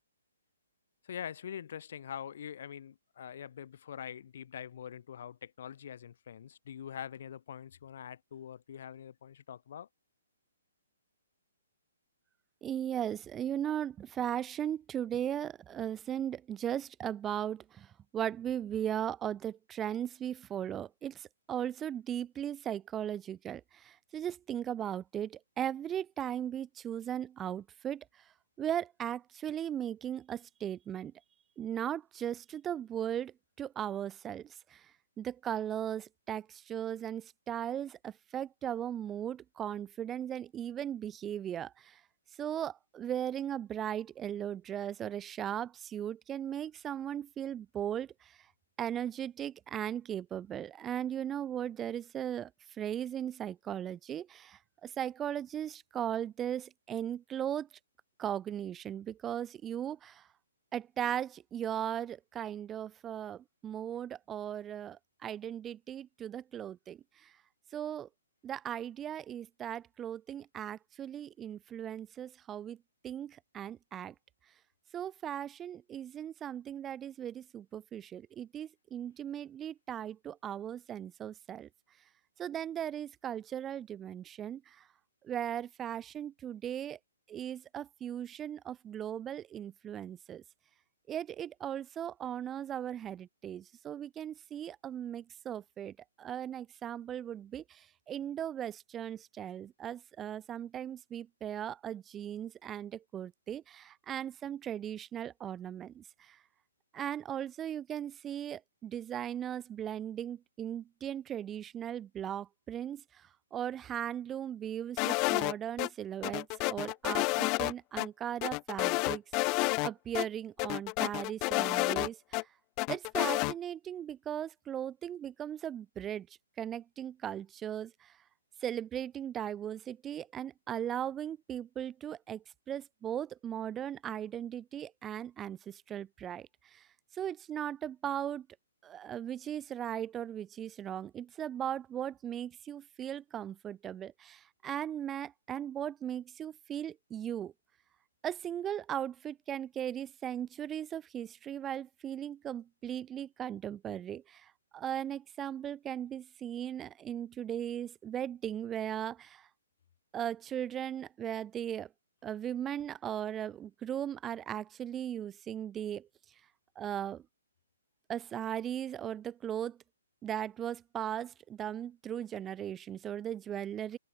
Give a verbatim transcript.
So yeah, it's really interesting how you, I mean, uh, yeah. be- Before I deep dive more into how technology has influenced, do you have any other points you want to add to, or do you have any other points to talk about? Yes, you know, fashion today isn't just about what we wear or the trends we follow. It's also deeply psychological. So just think about it. Every time we choose an outfit, we are actually making a statement, not just to the world, to ourselves. The colors, textures, and styles affect our mood, confidence, and even behavior. So, wearing a bright yellow dress or a sharp suit can make someone feel bold, energetic, and capable. And you know what? There is a phrase in psychology. Psychologists call this enclosed cognition, because you attach your kind of uh, mode or uh, identity to the clothing. So the idea is that clothing actually influences how we think and act. So fashion isn't something that is very superficial. It is intimately tied to our sense of self. So then there is cultural dimension, where fashion today is a fusion of global influences. Yet it also honors our heritage. So we can see a mix of it. An example would be Indo-Western styles, as uh, sometimes we pair a jeans and a kurti and some traditional ornaments. And also you can see designers blending Indian traditional block prints or handloom weaves with modern silhouettes, or African Ankara fabrics appearing on Paris runways. It's fascinating because clothing becomes a bridge connecting cultures, celebrating diversity, and allowing people to express both modern identity and ancestral pride. So it's not about uh, which is right or which is wrong. It's about what makes you feel comfortable, and ma- and what makes you feel you. A single outfit can carry centuries of history while feeling completely contemporary. An example can be seen in today's wedding, where uh, children, where the uh, women or uh, groom are actually using the uh, uh, saris or the cloth that was passed them through generations, or the jewelry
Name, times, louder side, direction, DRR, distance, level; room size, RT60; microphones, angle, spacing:
voice 1, 1.0-9.9, left 9 dB, 55° left, 2.5 m, -44 dB
voice 2, 12.6-28.0 28.6-31.1 31.6-34.8 35.2-42.0 42.4-48.4 48.8-52.5 52.8-57.7 58.2-60.3 60.7-67.3 67.7-68.1 68.4-72.8 73.0-74.1 74.9-81.7 82.4-84.9 85.2-87.0 87.3-90.4 91.1-106.4 106.9-119.5 119.8-122.5 122.9-126.3 126.6-128.1 128.6-136.8 137.1-138.5 138.8-147.5 148.2-159.5 160.1-161.9 162.2-166.1 166.8-167.2 168.1-169.8 170.2-174.0, right 10 dB, 15° right, 1.1 m, -38 dB
sound 1, 115.0-115.9 116.2-117.7 118.0-118.1 118.4-119.9 120.1-120.2 120.6-122.4 122.8-123.5, left 29 dB, 30° left, 0.9 m, -30 dB
open air
figure-of-eight pair, 125°, 0 cm